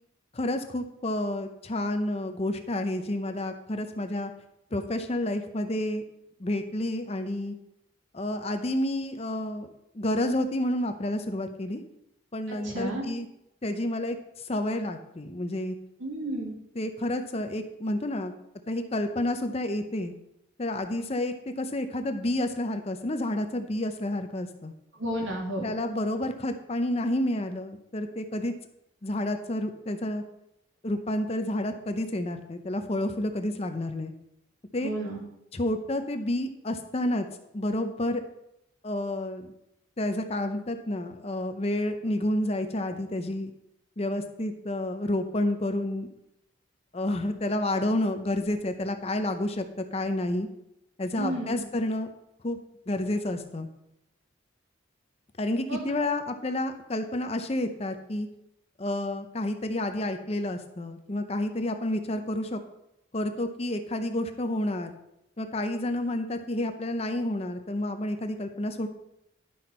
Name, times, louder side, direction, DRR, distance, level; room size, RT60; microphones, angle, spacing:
voice 1, 0.3-4.3 4.7-6.0 6.4-7.6 8.1-9.7 9.9-11.8 12.3-13.3 13.6-14.2 14.4-15.8 16.8-18.3 18.7-20.1 20.6-24.7 25.6-28.5 29.0-30.2 30.8-34.1 34.7-34.9 35.5-37.3 37.5-38.2 38.8-39.5 40.0-43.5 44.0-46.1 46.9-50.5 51.0-52.1 52.4-52.6 52.9-53.7 55.4-58.3 58.8-62.6 63.1-64.9 65.4-68.9, left 1 dB, 30° left, 7 dB, 0.6 m, -30 dB
voice 2, 12.5-13.1 16.0-16.5 25.0-25.6 34.8-35.2 51.1-51.6 55.7-55.9, right 1 dB, 70° right, -1 dB, 2.4 m, -32 dB
11.0 x 6.0 x 4.3 m, 0.84 s
head